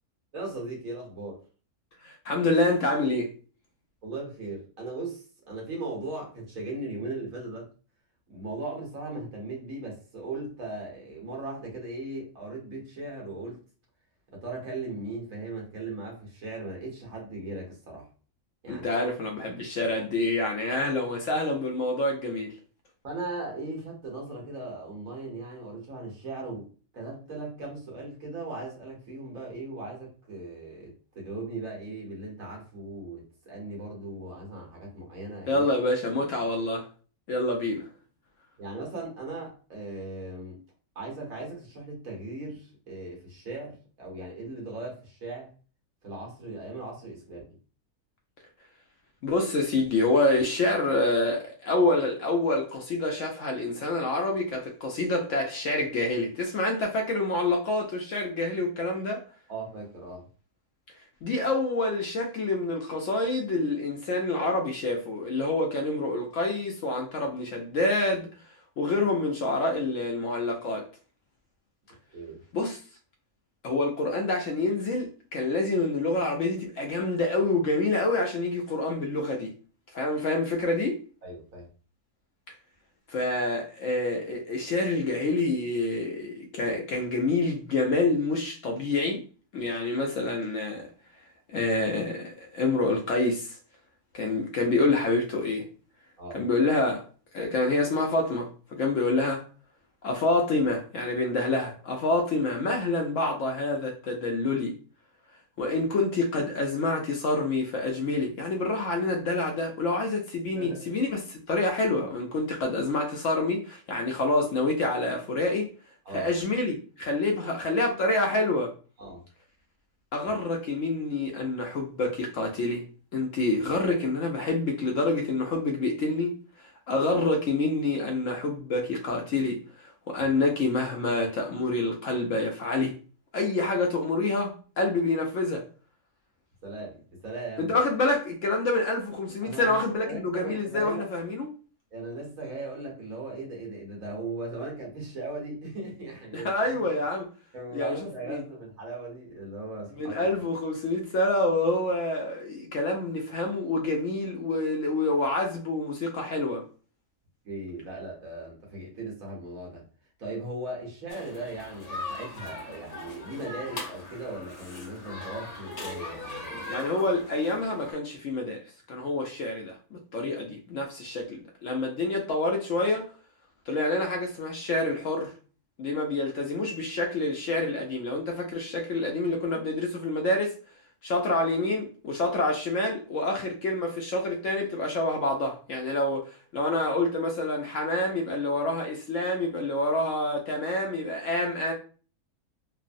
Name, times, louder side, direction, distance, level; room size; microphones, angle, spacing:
voice 1, 0.3-1.4 4.0-7.7 8.3-13.6 14.3-18.1 18.6-18.9 23.0-26.7 26.9-35.7 38.6-40.6 40.9-45.5 46.0-47.6 59.5-60.3 72.1-72.4 81.2-81.7 96.2-96.4 110.5-110.9 116.0-116.3 119.0-119.2 136.6-137.8 139.4-141.1 141.9-146.9 147.5-150.4 157.4-159.8 160.2-166.7, right 2 dB, 65° right, 1.4 m, -38 dB
voice 2, 2.0-3.3 18.7-22.6 35.5-36.9 37.3-37.9 49.2-59.2 61.2-68.3 68.8-70.9 72.5-72.8 73.6-79.5 79.9-81.0 83.1-89.2 89.5-90.9 91.5-93.6 94.1-95.7 96.3-97.1 97.3-99.4 100.0-104.8 105.6-115.7 116.1-118.7 120.1-122.8 123.1-132.9 133.3-135.6 137.6-141.5 146.3-147.3 147.7-148.0 148.3-148.4 150.0-156.6 166.7-168.6 168.9-173.1 173.7-175.3 175.8-180.6 181.0-191.7, left 2 dB, 65° left, 0.8 m, -27 dB
sound 1, 161.1-167.9, left 2 dB, 40° left, 0.6 m, -39 dB
3.1 x 2.1 x 2.5 m
omnidirectional pair, 1.6 m